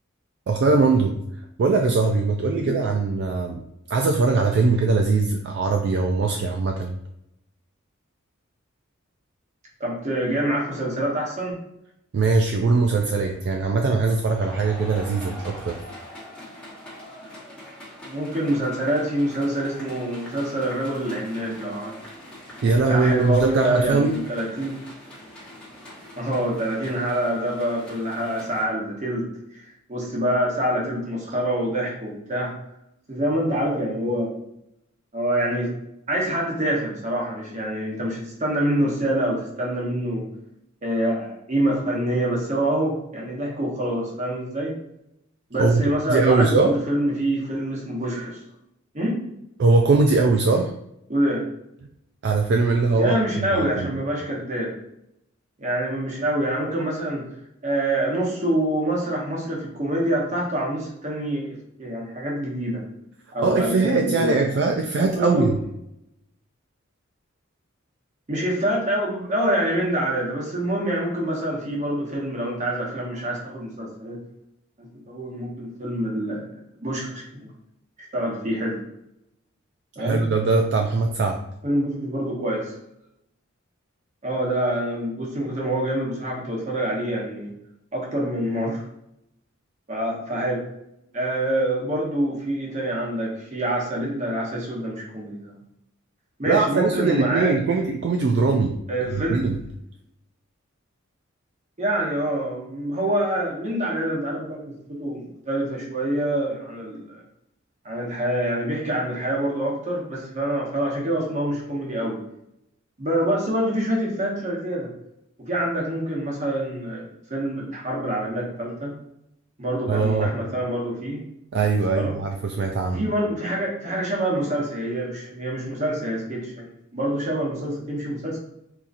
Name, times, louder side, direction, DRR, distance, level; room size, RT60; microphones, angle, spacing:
voice 1, 0.5-1.2 1.6-3.6 3.9-7.0 12.1-15.8 22.6-24.2 45.6-45.8 46.1-46.8 49.6-50.7 52.2-53.2 53.5-53.9 63.4-65.6 80.0-81.4 96.4-98.8 99.1-99.6 119.9-120.3 121.5-123.0, right 3 dB, 55° right, 3 dB, 0.3 m, -21 dB
voice 2, 9.8-11.6 18.0-21.9 22.9-24.8 26.2-32.5 33.1-34.4 35.1-35.7 36.1-40.3 40.8-44.7 45.5-48.4 48.9-49.2 51.1-51.4 53.0-54.7 55.6-57.3 57.6-62.8 63.3-64.4 65.0-65.5 68.3-74.2 74.8-76.5 76.8-77.5 78.0-78.8 80.0-80.2 81.6-82.7 84.2-87.5 87.9-88.8 89.9-90.6 91.1-95.6 96.4-97.5 98.9-99.4 101.8-107.2 107.8-112.2 113.0-114.9 115.4-118.9 119.6-121.2 122.0-122.1 122.9-128.4, right 1 dB, 35° right, -3 dB, 1.0 m, -26 dB
Cricket (Sport), 12.8-28.6, equal, 5° left, 0.9 m, -43 dB
3.8 x 2.8 x 2.5 m, 0.81 s
head